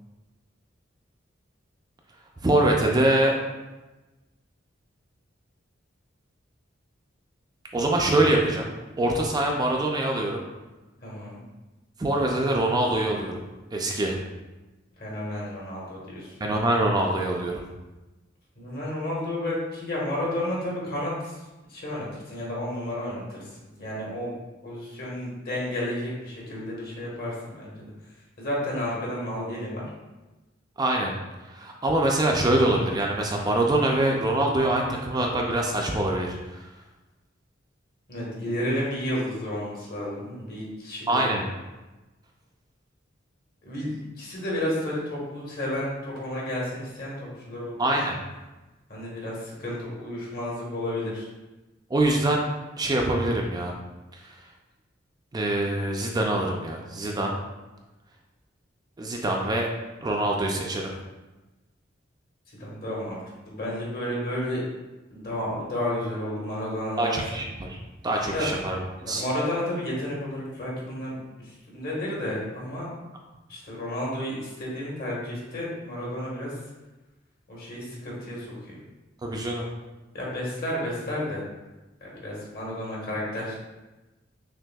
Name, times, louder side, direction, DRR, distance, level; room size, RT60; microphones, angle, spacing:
voice 1, 2.4-3.3 7.7-8.6 9.0-10.4 12.0-13.3 13.7-14.2 16.4-17.6 30.8-31.1 31.4-36.7 41.1-41.4 47.8-48.2 51.9-52.4 52.8-53.7 54.2-54.4 55.3-57.3 59.0-59.7 60.0-60.9 67.0-67.8 68.0-69.2 79.2-79.6, right 1 dB, 20° right, 0 dB, 0.4 m, -24 dB
voice 2, 11.0-11.4 15.0-16.3 18.6-21.4 21.7-23.5 23.8-24.3 24.6-27.7 28.4-29.8 38.1-41.2 43.6-47.9 48.9-51.3 62.5-64.6 65.1-67.2 68.3-68.5 69.0-72.9 73.5-76.5 77.5-78.8 80.1-81.4 82.0-83.6, left 1 dB, 55° left, -4 dB, 1.3 m, -32 dB
6.0 x 2.6 x 2.3 m, 1.1 s
head